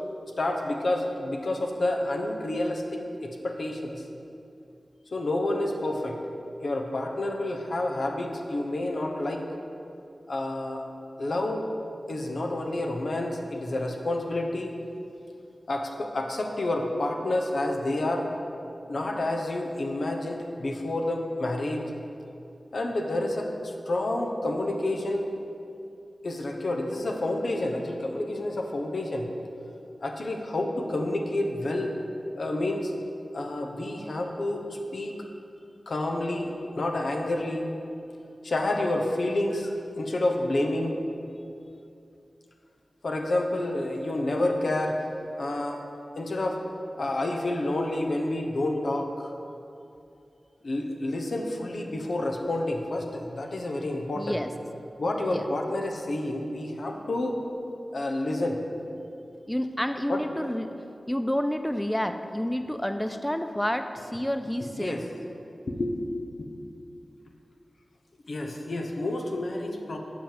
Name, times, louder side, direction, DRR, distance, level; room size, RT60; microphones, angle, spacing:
voice 1, 0.4-3.9 5.1-6.2 6.6-9.4 10.3-10.8 11.2-11.6 12.1-14.7 15.7-18.3 18.9-21.8 22.7-25.3 26.2-29.3 30.0-32.0 32.3-32.9 33.3-35.1 35.9-37.7 38.4-41.0 43.0-45.0 45.4-45.8 46.2-46.6 46.9-49.3 50.6-54.4 55.0-57.4 57.9-58.6 60.1-60.3 64.8-65.0 65.7-66.0 66.4-66.5 68.3-70.0, left 1 dB, 75° left, 2 dB, 1.0 m, -29 dB
voice 2, 54.2-54.5 55.2-55.5 59.5-60.8 61.1-65.0, equal, 10° left, 8 dB, 0.4 m, -29 dB
8.5 x 5.2 x 7.6 m, 2.6 s
cardioid pair, 50°, 0 cm